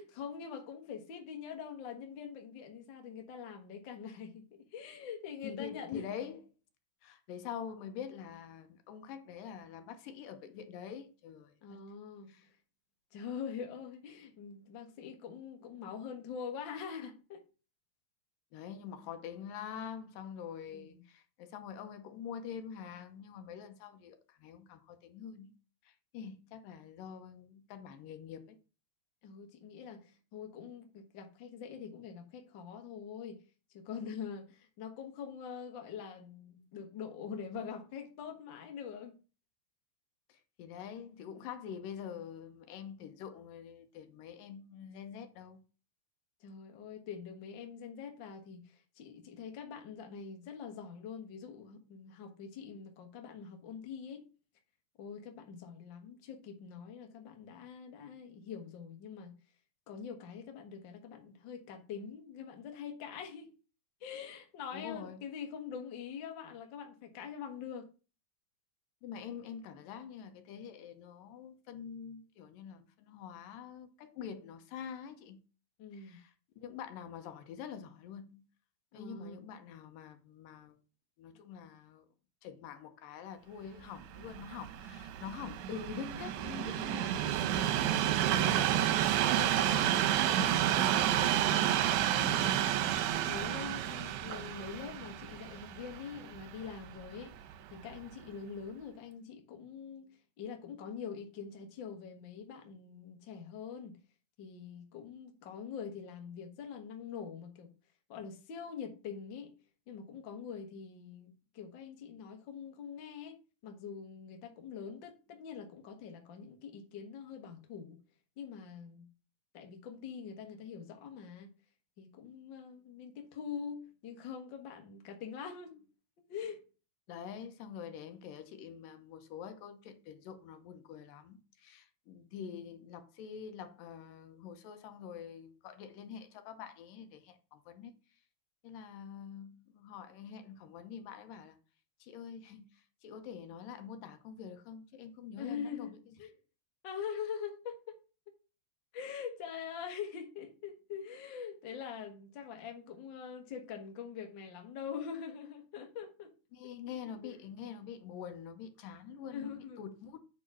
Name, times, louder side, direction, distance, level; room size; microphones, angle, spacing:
voice 1, 0.0-6.1 11.6-12.3 13.1-17.4 20.7-21.0 29.2-33.4 33.7-39.2 46.4-54.2 55.0-59.3 59.9-63.5 64.0-67.9 75.8-76.2 78.9-79.5 83.6-83.8 92.2-92.5 93.1-97.4 97.7-100.1 100.4-104.0 104.4-107.7 108.1-109.5 109.9-113.3 113.6-118.0 118.4-119.0 119.5-121.5 122.0-125.8 126.3-126.6 145.4-146.3 146.8-148.0 148.9-156.3 157.2-157.3 159.3-159.8, left 7 dB, 60° left, 1.2 m, -44 dB
voice 2, 5.4-6.4 7.0-11.8 12.3-12.4 18.5-25.5 25.8-28.6 40.3-45.6 64.7-65.2 69.0-75.4 75.9-76.3 76.6-78.4 78.9-80.8 81.2-82.1 82.4-91.7 92.1-92.5 127.1-137.9 138.6-141.6 142.0-146.0 156.5-160.2, left 8 dB, 85° left, 2.5 m, -46 dB
Train, 84.0-97.2 97.9-98.0, right 11 dB, 75° right, 1.8 m, -30 dB
8.2 x 3.6 x 6.0 m
omnidirectional pair, 3.9 m